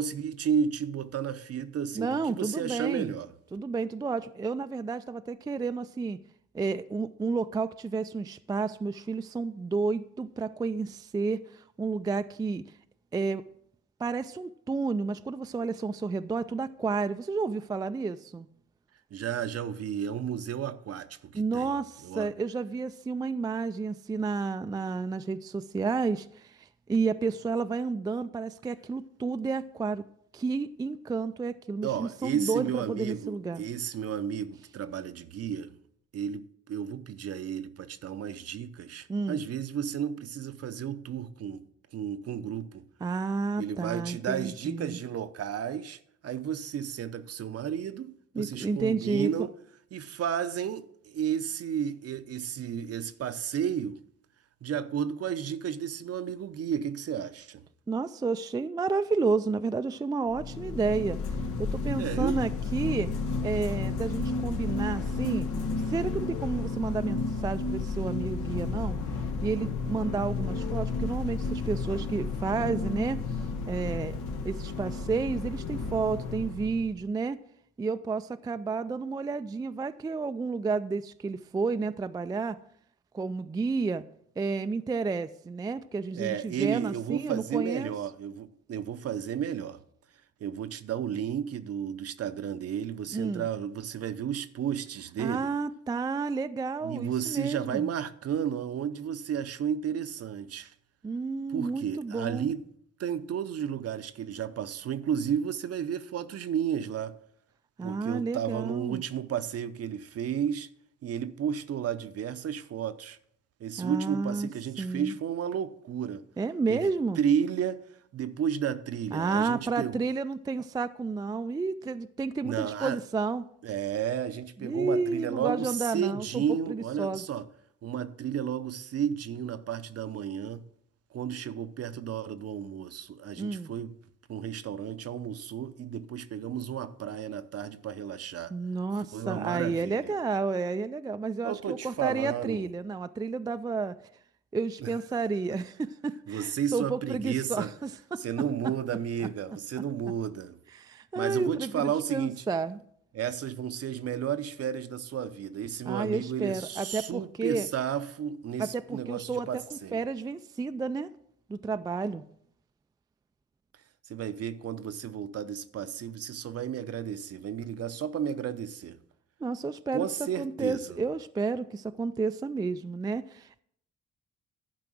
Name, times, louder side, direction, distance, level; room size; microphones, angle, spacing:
voice 1, 0.0-3.3 19.1-21.8 22.0-22.3 31.8-35.7 36.1-41.6 41.9-42.8 43.6-49.5 49.9-54.0 54.6-57.6 62.0-62.4 86.1-89.8 90.4-95.5 96.8-100.7 101.5-102.6 103.0-107.2 107.8-110.7 111.0-113.2 113.6-116.2 116.7-116.8 117.2-117.8 118.1-120.0 122.4-123.0 123.6-127.4 127.8-130.6 131.1-133.9 134.3-138.5 139.1-140.2 141.4-142.6 144.8-144.9 146.3-147.7 148.2-150.6 151.2-152.4 153.1-160.0 164.1-169.0 169.9-171.0, right 9 dB, 55° right, 0.7 m, -32 dB
voice 2, 1.9-3.1 3.5-6.2 6.5-12.6 13.1-13.4 14.0-18.5 21.3-30.0 30.3-33.6 39.1-39.4 43.0-45.0 48.3-49.3 57.9-61.2 61.6-63.1 63.4-65.5 65.9-69.0 69.4-73.2 73.7-74.2 74.4-77.4 77.8-82.6 83.1-84.1 84.4-87.9 93.1-93.5 95.2-97.9 101.0-102.5 107.8-109.0 113.8-114.5 114.8-115.1 116.4-117.2 119.1-123.5 124.6-127.2 133.4-133.7 138.5-144.0 144.5-148.3 150.7-152.8 155.9-157.7 158.6-161.1 161.5-162.2 169.4-173.6, right 4 dB, 15° right, 0.3 m, -31 dB
sound 1, 60.3-76.9, left 4 dB, 90° left, 1.3 m, -32 dB
11.5 x 4.8 x 6.2 m
cardioid pair, 90°, 30 cm